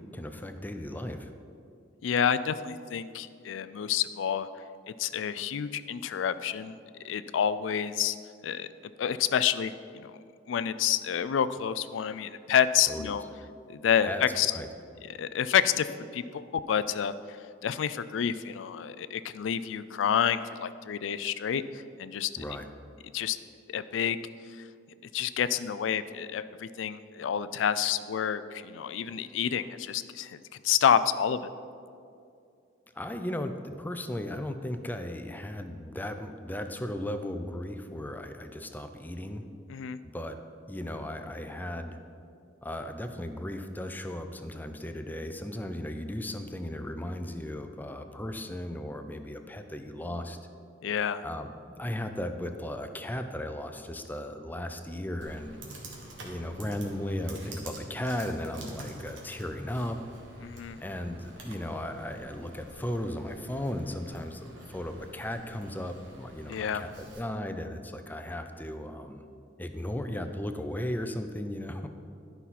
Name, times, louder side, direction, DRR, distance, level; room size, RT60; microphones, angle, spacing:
voice 1, 0.1-1.3 12.9-13.1 14.0-14.2 14.5-14.7 22.4-22.7 33.0-39.5 40.0-40.4 40.7-42.0 42.6-50.4 51.2-55.6 56.2-60.0 60.8-69.2 69.6-71.9, left 1 dB, 10° left, 7 dB, 0.4 m, -36 dB
voice 2, 2.0-4.5 4.9-6.8 7.0-8.2 8.4-8.7 9.0-10.1 10.5-13.2 13.7-14.5 15.0-17.4 17.6-21.6 22.0-22.3 23.1-23.4 23.7-24.2 25.1-31.5 39.7-40.0 50.8-51.2 60.4-60.8 66.5-66.8, left 8 dB, 80° left, 14 dB, 0.4 m, -28 dB
Computer keyboard, 55.2-67.2, right 1 dB, 85° right, 1.5 m, -47 dB
11.5 x 5.7 x 4.1 m, 2.4 s
head